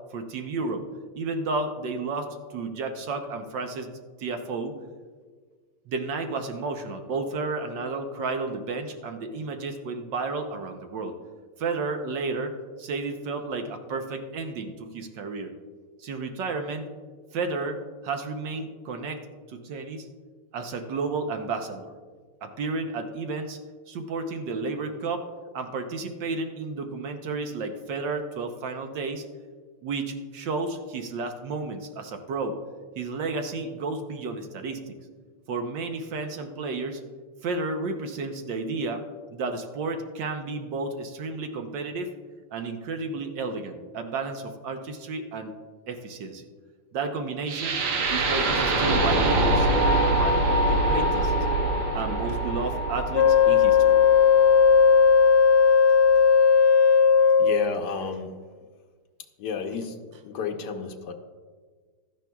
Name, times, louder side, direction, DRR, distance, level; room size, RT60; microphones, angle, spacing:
voice 1, 0.1-0.8 1.1-3.9 4.2-4.8 5.9-11.1 11.6-15.5 16.0-16.9 17.3-17.8 18.0-19.2 19.5-20.1 20.5-21.9 22.4-23.6 23.9-25.2 25.5-29.3 29.8-32.6 33.0-35.0 35.5-37.0 37.4-39.0 39.3-42.1 42.5-45.5 45.9-46.4 46.9-47.8 48.1-51.3 51.9-54.0, right 3 dB, 65° right, 6 dB, 1.3 m, -32 dB
sound 1, 47.5-55.5, right 1 dB, 80° right, 2.1 m, -24 dB
Wind instrument woodwind instrument, 53.1-57.8, left 6 dB, 80° left, 1.5 m, -17 dB
voice 2, 57.4-58.3 59.4-60.0 60.2-61.1, left 6 dB, 60° left, 5 dB, 1.2 m, -31 dB
15.5 x 12.0 x 2.3 m, 1.5 s
omnidirectional pair, 2.4 m